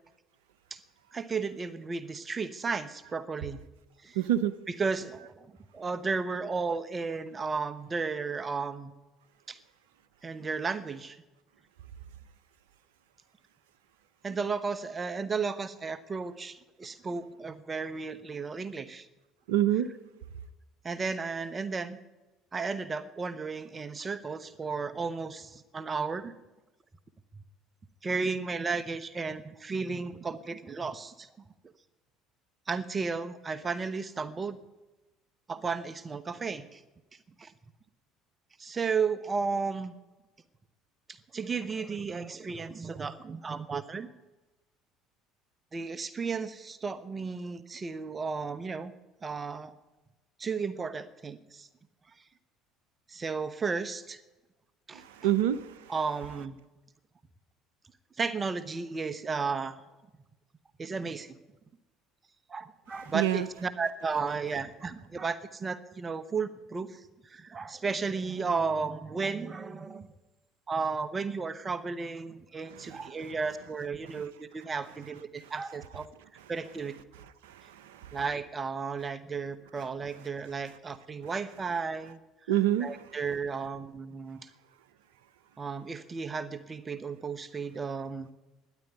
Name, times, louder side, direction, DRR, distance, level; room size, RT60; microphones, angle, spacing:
voice 1, 1.1-3.6 4.0-4.2 4.7-5.5 5.7-8.9 9.5-9.6 10.2-11.2 14.2-19.1 20.8-22.0 22.5-26.3 28.0-31.3 32.7-34.6 35.5-36.8 37.4-37.5 38.6-39.9 41.1-44.1 45.7-48.9 49.2-49.7 50.4-51.7 53.1-54.2 54.9-55.0 55.9-56.6 58.2-59.8 60.8-61.4 62.5-70.1 70.7-76.1 76.5-76.9 78.1-82.2 82.5-84.5 85.6-88.3, right 4 dB, 30° right, 12 dB, 1.0 m, -34 dB
voice 2, 4.2-4.5 19.5-19.9 55.2-55.6 63.1-63.5 72.7-73.0 77.9-78.1 82.5-82.9, right 12 dB, 80° right, 13 dB, 0.6 m, -25 dB
12.5 x 10.5 x 9.2 m, 1.1 s
hypercardioid pair, 70°, 0 cm